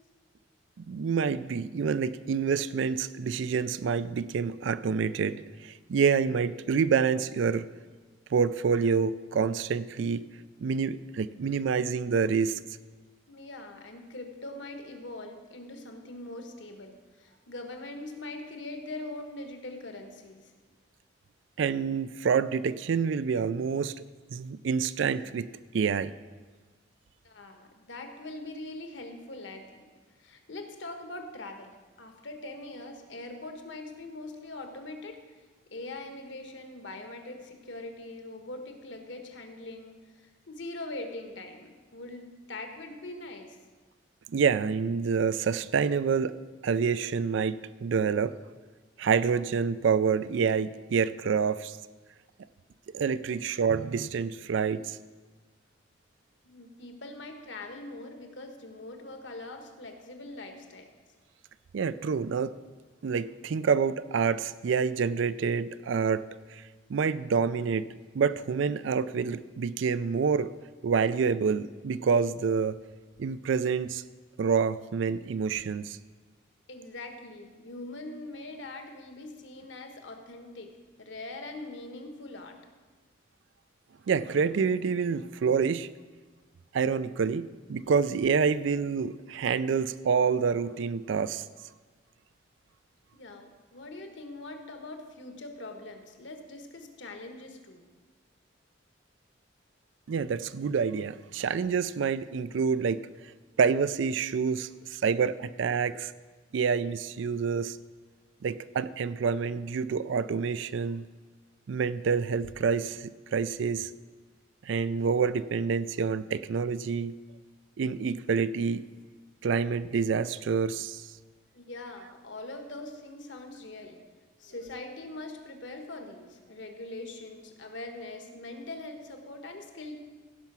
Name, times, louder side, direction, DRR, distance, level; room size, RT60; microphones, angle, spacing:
voice 1, 0.9-7.7 8.3-10.2 10.6-12.6 21.6-23.9 24.3-25.5 25.7-26.1 44.3-46.4 46.6-48.3 49.0-51.8 52.9-55.0 61.7-62.5 63.0-66.3 66.5-66.6 66.9-67.9 68.1-70.5 70.8-72.8 73.2-74.0 74.4-76.0 84.1-85.9 86.7-91.4 100.1-103.0 103.6-106.1 106.5-107.8 108.4-111.0 111.7-113.9 114.7-117.1 117.8-118.8 119.4-121.1, right 6 dB, 75° right, 16 dB, 0.4 m, -27 dB
voice 2, 13.3-20.5 27.2-29.9 30.2-35.2 35.7-43.6 53.3-53.4 56.4-60.9 76.7-80.7 81.0-82.6 93.1-97.8 121.5-124.0 124.4-129.9, left 2 dB, 70° left, 5 dB, 1.3 m, -42 dB
16.0 x 5.7 x 6.0 m, 1.4 s
head